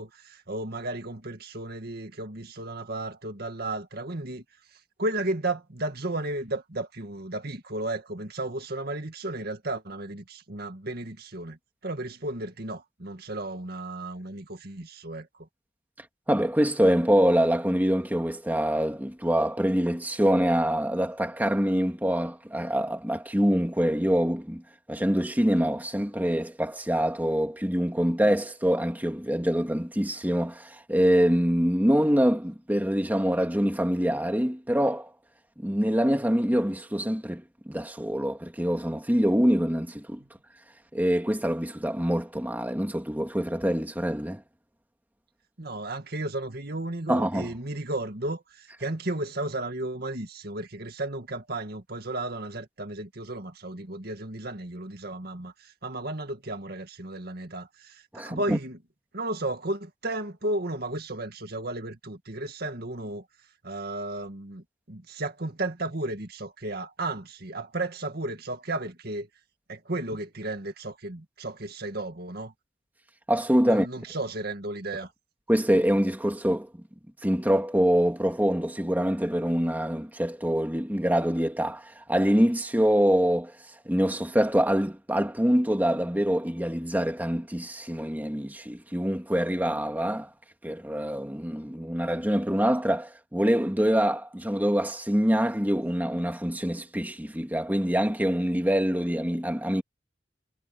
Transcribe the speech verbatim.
o magari con persone di- che ho visto da una parte o dall'altra. Quindi quella che da, da giovane, da, da più da piccolo, ecco, pensavo fosse una maledizione, in realtà è una, malediz- una benedizione. Però per risponderti no, non ce l'ho una- un amico fisso, ecco. Vabbè, questo è un po' la, la condivido anch'io, questa tua predilezione a- ad attaccarmi un po' a, a- a chiunque. Io facendo cinema ho sempre spaziato più di un contesto, anche io ho viaggiato tantissimo, ehm, non per, diciamo, ragioni familiari, però nella mia famiglia ho vissuto sempre da solo, perché io sono figlio unico innanzitutto, e questa l'ho vissuta molto male. Non so, tu, tuoi fratelli, sorelle? No, anche io sono figlio unico e mi ricordo che anch'io questa cosa la vivevo malissimo perché crescendo in campagna un po' isolato, a una certa mi sentivo solo, ma avevo tipo dieci undici anni e glielo dicevo a mamma, mamma, quando adottiamo un ragazzino della mia età? Però poi, non lo so, col tempo uno, ma questo penso sia uguale per tutti, crescendo uno ehm, si accontenta pure di ciò che ha, anzi apprezza pure ciò che ha perché è quello che ti rende ciò che, ciò che sei dopo, no? Non, non Assolutamente. so se rendo l'idea. Questo è un discorso fin troppo profondo, sicuramente per un eh, certo li- grado di età. All'inizio ne ho sofferto al, al punto da davvero idealizzare tantissimo i miei amici. Chiunque arrivava, che per eh, un- una ragione o per un'altra, volevo- doveva, diciamo, dovevo assegnargli una, una funzione specifica, quindi anche un livello di ami- am-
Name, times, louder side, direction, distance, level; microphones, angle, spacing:
voice 1, 0.0-4.4 4.7-15.5 45.6-58.8 59.1-63.3 63.6-69.3 69.7-72.5 73.7-75.1, right 2 dB, 55° right, 2.1 m, -34 dB
voice 2, 16.3-24.6 24.9-35.1 35.6-40.2 40.9-44.4 47.1-47.5 58.1-58.6 73.3-73.9 75.5-76.7 77.2-83.5 83.9-90.3 90.6-99.8, equal, 10° right, 2.3 m, -25 dB
head